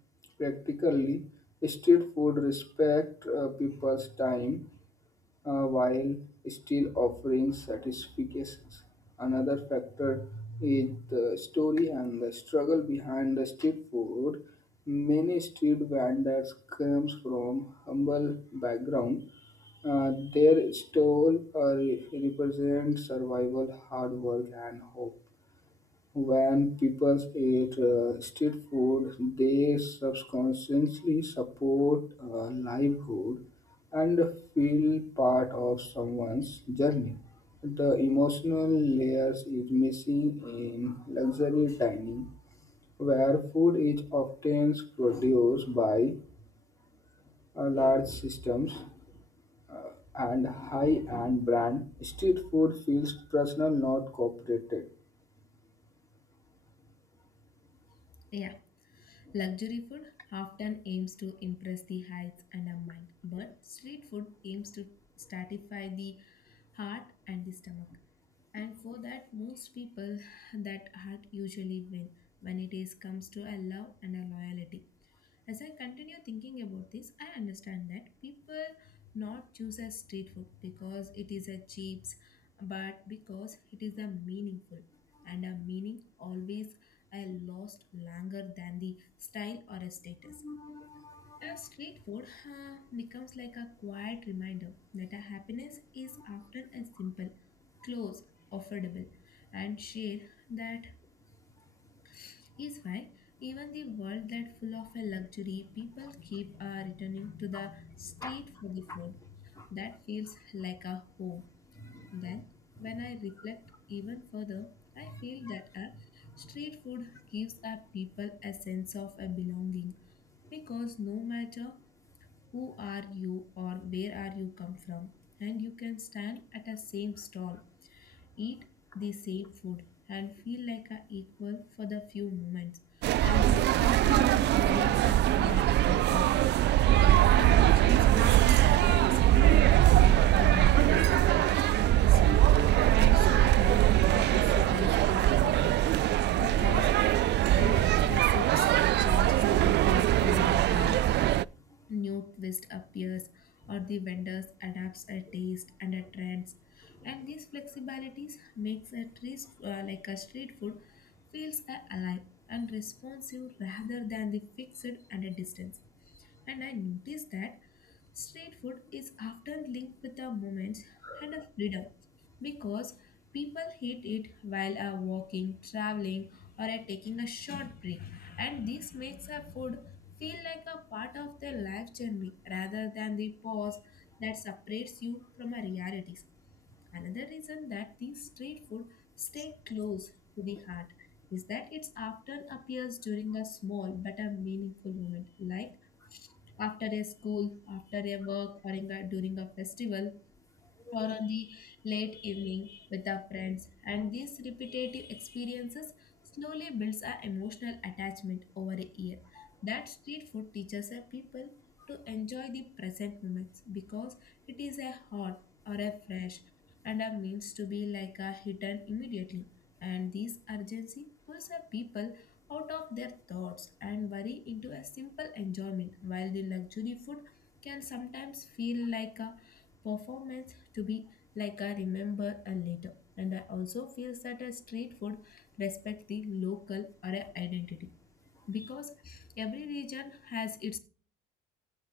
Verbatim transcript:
Practically, street food respect uh, people's time uh, while still offering satisfactions. Another factor is the story and the struggle behind the street food. Many street vendors comes from humble background. Uh, their stall uh, re- represent survival, hard work, and hope. When people eat uh, street food, they subconsciously support a livelihood and feel part of someone's journey. The emotional layers is missing in luxury dining, where food is often produced by uh, large systems uh, and high-end brand. Street food feels personal, not cooperated. Yeah. Luxury food often aims to impress the eyes and the mind, but street food aims to satisfy the heart and the stomach. And for that, most people that heart usually win when it is comes to a love and a loyalty. As I continue thinking about this, I understand that people not choose a street food because it is a cheap, but because it is a meaningful, and a meaning always a lost longer than the style or a status. A street food uh, becomes like a quiet reminder that a happiness is often a simple, close, affordable, and shared. That is why even the world that full of a luxury, people keep uh, returning to the street for the food. That feels like a home. Then, when I reflect even further, I feel that a street food gives a people a sense of a belonging because no matter who are you or where are you come from, and you can stand at a same stall, eat the same food, and feel like a equal for the few moments. And street food slowly transform the people from consumers to a participant in a collective celebration. And so moving forward, I feel that the transport and habits changes as days go by. New twist appears or the vendors adapts a taste and a trends, and these flexibilities makes a street uh, like a street food feels a alive and responsive rather than the fixed and a distance. And I noticed that street food is often linked with a moments and a freedom because people eat it while uh, walking, traveling, or uh, taking a short break. And this makes a food feel like a part of their life journey rather than the pause that separates you from a realities. Another reason that these street food stay close to the heart is that it often appears during a small but a meaningful moment, like after a school, after a work, or in a, during a festival, or on the late evening with our friends. And these repetitive experiences slowly builds our emotional attachment over a year. That street food teaches a people to enjoy the present moments because it is a hot or a fresh and a means to be like a hidden immediately. And this urgency pulls a people out of their thoughts and worry into a simple enjoyment, while the luxury food can sometimes feel like a performance to be like I remember a later. And I also feel that a street food respect the local or a identity because every region has its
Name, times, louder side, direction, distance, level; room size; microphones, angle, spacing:
voice 1, 0.4-1.2 1.6-4.6 5.4-6.2 6.4-8.8 9.2-14.4 14.9-19.2 19.8-25.1 26.1-33.4 33.9-37.2 37.6-42.2 43.0-46.1 47.5-48.9 49.7-54.8 90.4-91.6 108.2-108.4 109.6-109.7 111.8-112.1 115.1-115.2 171.0-171.3, left 2 dB, 15° left, 4.3 m, -29 dB
voice 2, 58.3-58.6 58.9-65.0 65.3-67.9 68.5-72.1 72.4-74.8 75.5-84.8 85.2-89.1 89.3-90.3 91.4-97.3 97.8-98.2 98.5-100.9 102.0-109.3 109.7-111.4 112.1-112.5 112.8-113.6 113.9-120.0 120.5-121.8 122.5-125.1 125.4-127.6 127.9-128.7 128.9-136.7 137.0-141.3 141.6-141.7 142.1-143.8 144.1-151.0 151.9-165.7 166.2-171.9 172.4-186.2 186.9-188.9 189.2-190.9 191.3-195.8 196.1-196.3 196.6-200.2 200.9-211.6 211.9-216.4 216.8-219.5 219.8-227.3 227.6-237.9 238.5-240.8, left 7 dB, 45° left, 2.4 m, -39 dB
sound 1, 133.0-151.4, right 13 dB, 55° right, 0.5 m, -22 dB
16.5 x 6.5 x 4.9 m
supercardioid pair, 85°, 21 cm